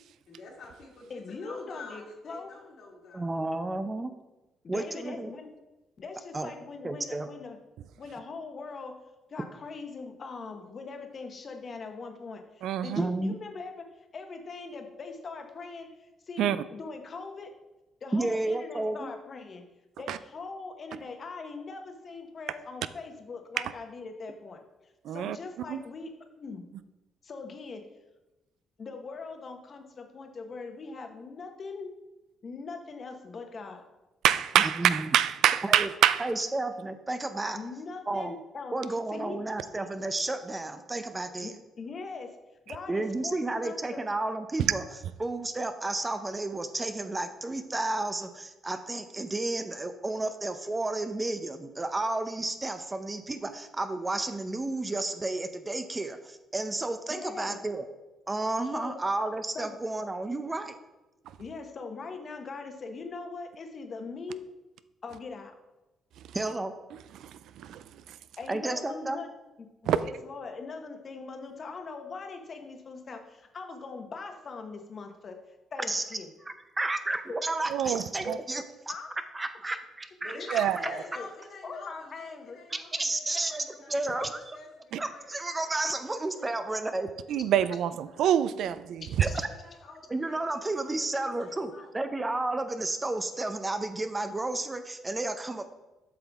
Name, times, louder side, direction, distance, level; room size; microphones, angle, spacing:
voice 1, 0.3-3.3 80.2-84.3 84.5-85.4 85.6-87.1 89.1-91.9, left 3 dB, 70° left, 2.1 m, -48 dB
voice 2, 1.1-2.5 4.6-5.5 6.0-7.6 8.0-9.0 9.3-13.9 14.1-17.5 18.0-19.6 20.0-24.6 25.1-26.7 27.2-27.9 28.8-31.9 32.4-33.9 37.5-38.8 39.1-39.4 41.4-42.4 42.7-44.0 57.1-57.6 58.7-59.0 59.5-59.7 61.4-64.5 65.0-65.5 68.4-69.3 69.6-75.4 75.7-76.3 78.9-79.1 80.4-81.3 81.6-82.6 88.6-88.7 89.0-89.4, left 4 dB, 45° left, 1.1 m, -41 dB
voice 3, 3.1-4.1 4.7-5.3 6.3-6.5 6.8-7.3 13.0-13.4 18.1-19.1 34.8-35.1 35.6-35.9 36.2-37.6 38.1-38.4 38.7-41.5 42.9-44.8 45.2-57.9 58.3-60.8 66.3-66.7 68.5-69.2 75.9-76.0 76.8-78.6 79.3-80.6 82.7-84.3 85.0-87.1 89.2-89.5 90.1-95.6, right 2 dB, 20° right, 0.6 m, -32 dB
voice 4, 12.6-13.0 16.4-16.6 20.1-20.2 25.0-25.4 25.7-25.8 34.2-36.3 67.1-68.2 69.9-70.0 77.7-78.4 80.5-81.0 84.9-85.0 87.3-89.0, right 10 dB, 80° right, 0.3 m, -26 dB
7.8 x 5.6 x 3.5 m
cardioid pair, 90°, 0 cm